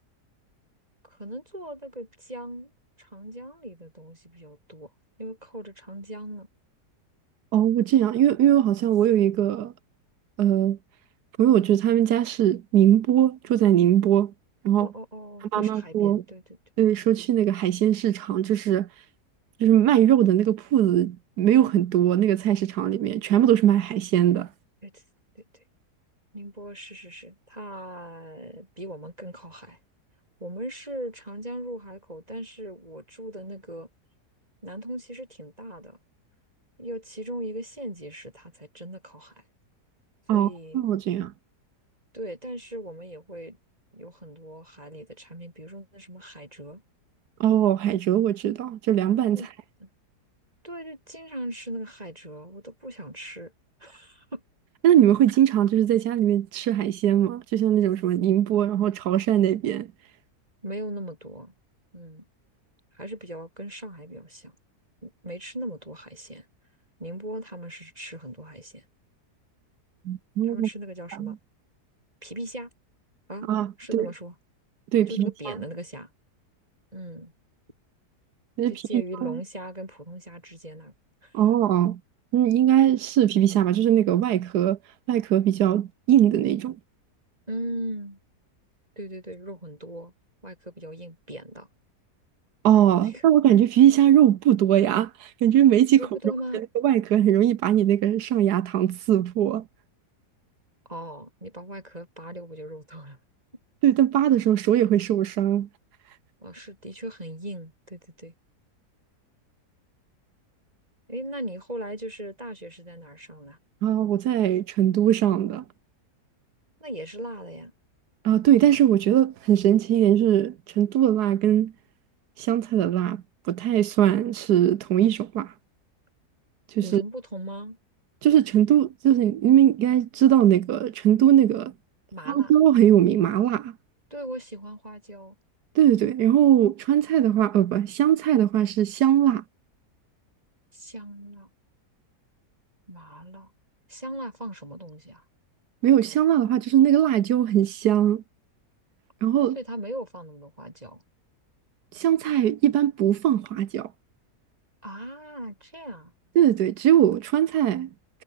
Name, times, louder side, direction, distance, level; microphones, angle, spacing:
voice 1, 1.0-2.7 3.0-4.9 5.2-6.5 14.8-16.4 24.8-25.0 25.4-25.6 26.3-29.8 30.4-33.9 34.6-36.0 36.8-39.4 40.3-40.9 42.1-43.6 43.9-46.8 49.3-49.5 49.8-49.9 50.6-53.5 53.8-54.4 60.6-61.5 61.9-62.2 62.9-64.5 65.0-66.5 67.0-68.8 70.4-71.4 72.2-72.7 73.3-73.5 73.8-74.4 75.1-76.1 76.9-77.3 78.7-80.9 81.2-81.4 87.5-88.2 89.0-90.1 90.4-91.7 93.0-93.2 96.0-96.6 100.9-103.2 106.4-108.3 111.1-113.6 116.8-117.7 126.8-127.8 132.1-132.5 134.1-135.3 140.7-141.5 142.9-143.5 143.9-145.2 149.5-151.0 154.8-156.1, right 1 dB, 25° right, 5.5 m, -38 dB
voice 2, 7.5-9.7 10.4-10.8 11.4-14.3 14.6-14.9 15.5-16.2 16.8-18.9 19.6-24.5 40.3-41.3 47.4-49.4 54.8-59.9 70.0-70.7 71.2-71.4 73.5-74.1 74.9-75.3 78.6-79.4 81.3-82.0 82.3-84.8 85.1-86.8 92.6-95.1 95.4-96.0 96.8-99.6 103.8-105.7 113.8-115.6 118.2-121.7 122.4-125.5 126.7-127.0 128.2-131.7 132.3-133.7 135.8-139.4 145.8-148.2 149.2-149.6 152.0-153.9 156.4-157.9, right 11 dB, 75° right, 1.4 m, -20 dB
omnidirectional pair, 1.8 m